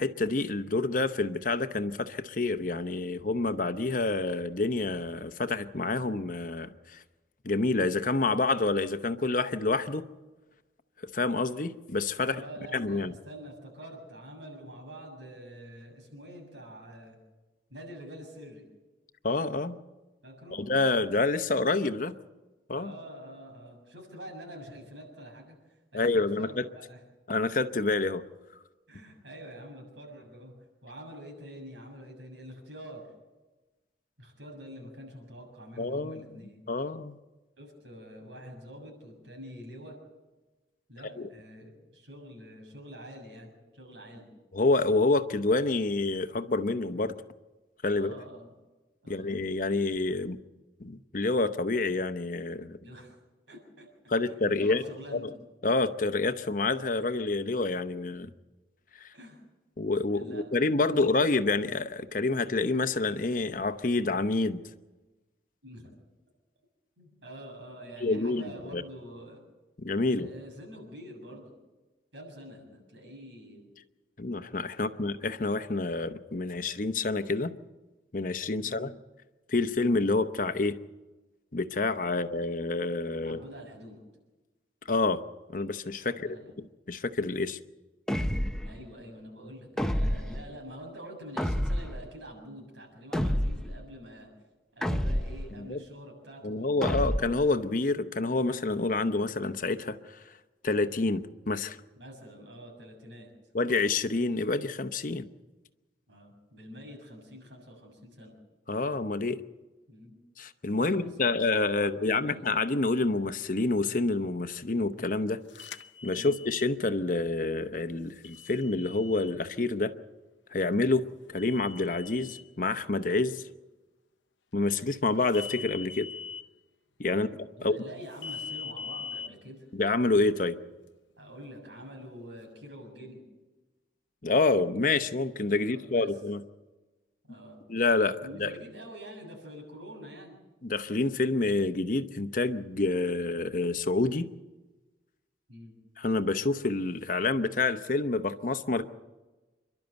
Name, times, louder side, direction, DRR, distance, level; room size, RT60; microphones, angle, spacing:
voice 1, 0.0-7.0 7.4-10.0 11.1-12.4 12.7-13.1 19.2-19.8 20.6-22.1 22.7-22.9 25.9-26.6 27.3-28.2 35.8-36.2 36.7-37.2 41.2-41.3 44.5-47.1 47.8-48.2 49.1-50.4 50.8-52.8 54.1-54.8 55.1-55.3 55.6-58.3 59.0-59.1 59.8-64.6 68.0-68.4 68.7-68.8 69.8-70.3 74.2-77.5 78.1-78.9 79.5-80.8 81.5-83.4 84.9-85.2 85.5-87.6 95.6-95.8 96.4-100.2 100.6-101.8 103.5-105.3 108.7-109.4 110.4-115.4 116.0-119.9 120.5-123.4 124.5-126.1 127.0-127.3 127.6-127.8 129.7-130.6 134.2-136.4 137.7-138.5 140.6-144.3 146.0-148.8, left 3 dB, 45° left, 10 dB, 0.8 m, -28 dB
voice 2, 12.2-17.2 17.7-18.7 20.2-20.6 22.8-25.6 25.9-27.0 28.9-30.6 30.8-33.1 34.2-36.6 37.6-40.0 40.9-44.3 47.9-48.5 49.0-49.3 52.8-53.1 53.5-53.9 54.2-55.4 59.1-59.4 60.1-60.5 60.9-61.0 65.6-65.9 67.0-69.4 70.1-71.5 72.1-73.7 74.7-74.9 78.6-78.9 79.6-79.8 82.1-82.2 83.2-84.0 86.1-86.5 88.6-94.3 94.8-96.8 102.0-103.3 106.1-108.3 109.9-110.2 110.7-111.4 111.8-112.5 116.2-116.4 127.1-127.3 127.6-129.6 131.2-133.2 135.6-136.1 137.3-137.6 138.2-140.4 145.5-145.7, equal, 85° right, 2 dB, 7.2 m, -46 dB
sound 1, 88.1-88.7 89.8-90.4 91.4-92.0 93.1-93.8 94.8-95.5 96.8-97.4, equal, 5° left, 0.7 m, -29 dB
sound 2, 115.6-116.7 118.2-119.3 121.4-122.4 125.3-126.4 128.2-129.3, left 6 dB, 85° left, 0.7 m, -41 dB
28.0 x 12.0 x 8.0 m, 1.2 s
head